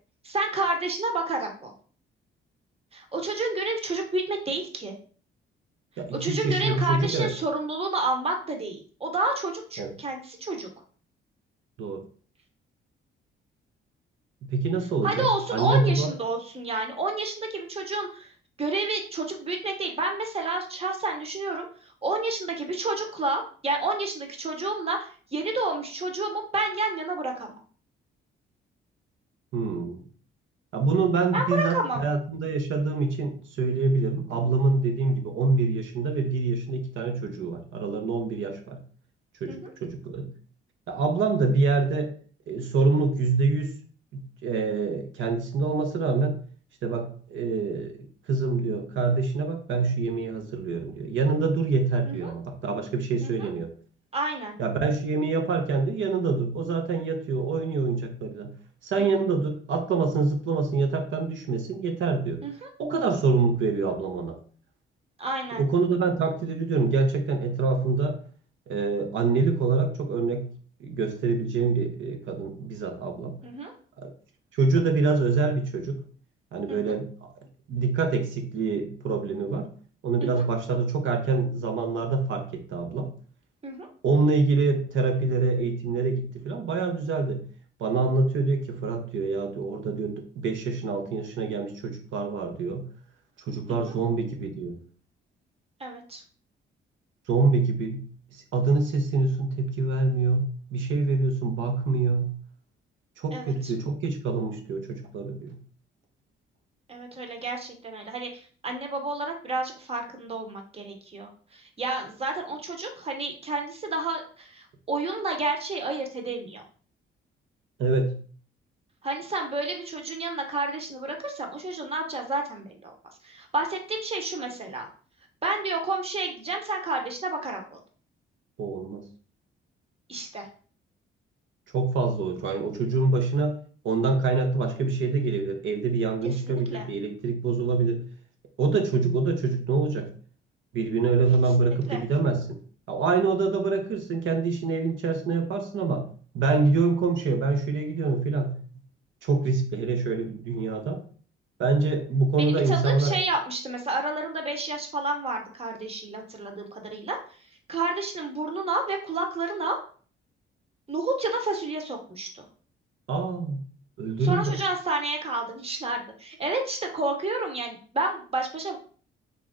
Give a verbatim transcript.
Sen kardeşine bakarak ol. O çocuğun görevi çocuk büyütmek değil ki. Ya o çocuğun görevi kardeşinin evet. sorumluluğunu almak da değil. O daha çocuk çünkü. Evet. Kendisi çocuk. Doğru. Peki nasıl olacak? Hadi olsun Anne, on yaşında baba... olsun yani. on yaşındaki bir çocuğun görevi çocuk büyütmek değil. Ben mesela şahsen düşünüyorum. on yaşındaki bir çocukla yani on yaşındaki çocuğumla yeni doğmuş çocuğumu ben yan yana bırakamam. Hmm. Ya bunu ben, ben bizzat hayatımda yaşadığım için söyleyebilirim. Ablamın dediğim gibi on bir yaşında ve bir yaşında iki tane çocuğu var. Aralarında on bir yaş var. Çocuk hı hı. çocukları. Ya ablam da bir yerde e, sorumluluk yüzde yüz e, kendisinde olmasına rağmen işte bak e, kızım diyor kardeşine bak ben şu yemeği hazırlıyorum diyor. Yanında dur yeter diyor. Hı hı. Bak daha başka bir şey söylemiyor. Hı hı. Aynen. Ya ben şu yemeği yaparken diyor yanında dur. O zaten yatıyor, oynuyor oyuncaklarıyla. Sen yanında dur, atlamasın, zıplamasın, yataktan düşmesin, yeter diyor. Hı hı. O kadar sorumluluk veriyor ablam ona. Aynen. O konuda ben takdir ediyorum. Gerçekten etrafında e, annelik olarak çok örnek gösterebileceğim bir e, kadın, bizzat ablam. Hı hı. Çocuğu da biraz özel bir çocuk. Hani böyle hı hı. dikkat eksikliği problemi var. Onu biraz hı hı. başlarda çok erken zamanlarda fark etti ablam. Hı hı. Onunla ilgili terapilere, eğitimlere gitti falan. Bayağı düzeldi. Bana anlatıyor diyor ki Fırat diyor ya diyor, orada diyor beş yaşına altı yaşına gelmiş çocuklar var diyor. Çocuklar zombi gibi diyor. Evet. Zombi gibi. Adını sesleniyorsun tepki vermiyor. Bir şey veriyorsun bakmıyor. Çok evet. kötü diyor. Çok geç kalınmış diyor çocukları diyor. Evet öyle gerçekten öyle. Hani anne baba olarak birazcık farkında olmak gerekiyor. Ya zaten o çocuk hani kendisi daha oyunla gerçeği ayırt edemiyor. Evet. Hani sen böyle bir çocuğun yanına kardeşini bırakırsan o çocuğun ne yapacağı zaten belli olmaz. Bahsettiğim şey şu mesela. Ben diyor komşuya gideceğim sen kardeşine bakarak ol. O olmaz. İşte. Çok fazla olur. Yani o çocuğun başına ondan kaynaklı başka bir şey de gelebilir. Evde bir yangın çıkabilir, bir elektrik bozulabilir. O da çocuk, o da çocuk ne olacak? Birbirini öyle hemen bırakıp da gidemezsin. Aynı odada bırakırsın, kendi işini evin içerisinde yaparsın ama ben gidiyorum komşuya, ben şöyle gidiyorum filan. Çok riskli hele şöyle bir dünyada. Bence bu konuda Benim insanlar... Benim şey yapmıştı mesela aralarında beş yaş falan vardı kardeşiyle hatırladığım kadarıyla. Kardeşinin burnuna ve kulaklarına nohut ya da fasulye sokmuştu. Aa, öldürüldü. Sonra çocuğu hastaneye kaldırmışlardı. Evet işte korkuyorum yani ben baş başa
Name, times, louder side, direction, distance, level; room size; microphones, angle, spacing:
voice 1, 0.2-1.7 2.9-4.9 6.1-10.7 15.0-18.3 18.6-27.5 31.3-32.0 39.5-39.7 52.1-52.3 53.2-53.5 54.1-54.6 59.0-59.1 62.4-62.7 65.2-65.6 73.4-73.7 76.7-76.8 80.2-80.4 83.6-83.9 93.7-94.0 95.8-96.2 103.3-103.7 106.9-116.6 119.0-122.9 123.2-124.9 125.4-127.8 130.1-130.5 136.4-136.8 141.6-142.0 152.5-157.2 157.7-159.8 160.9-162.4 164.2-168.8, right 2 dB, 30° right, 0.9 m, -30 dB
voice 2, 6.0-7.3 9.8-9.9 11.8-12.0 14.4-16.1 29.5-30.0 30.7-38.8 39.4-40.3 40.9-42.1 42.5-43.7 44.1-46.4 46.8-53.7 54.6-58.5 58.8-62.4 62.8-64.4 65.6-68.2 68.7-70.5 70.8-73.4 74.0-74.1 74.5-76.0 76.5-77.3 77.7-79.7 80.0-83.1 84.0-87.5 87.8-92.9 93.5-94.8 97.3-98.1 98.3-102.4 103.2-105.6 117.8-118.2 128.6-129.0 131.7-133.6 133.8-138.1 138.6-140.1 140.7-142.6 142.9-146.1 146.3-148.6 149.2-151.0 151.6-153.2 163.1-163.6 164.0-164.6, right 4 dB, 75° right, 0.8 m, -26 dB
3.1 x 2.5 x 3.7 m
cardioid pair, 90°, 20 cm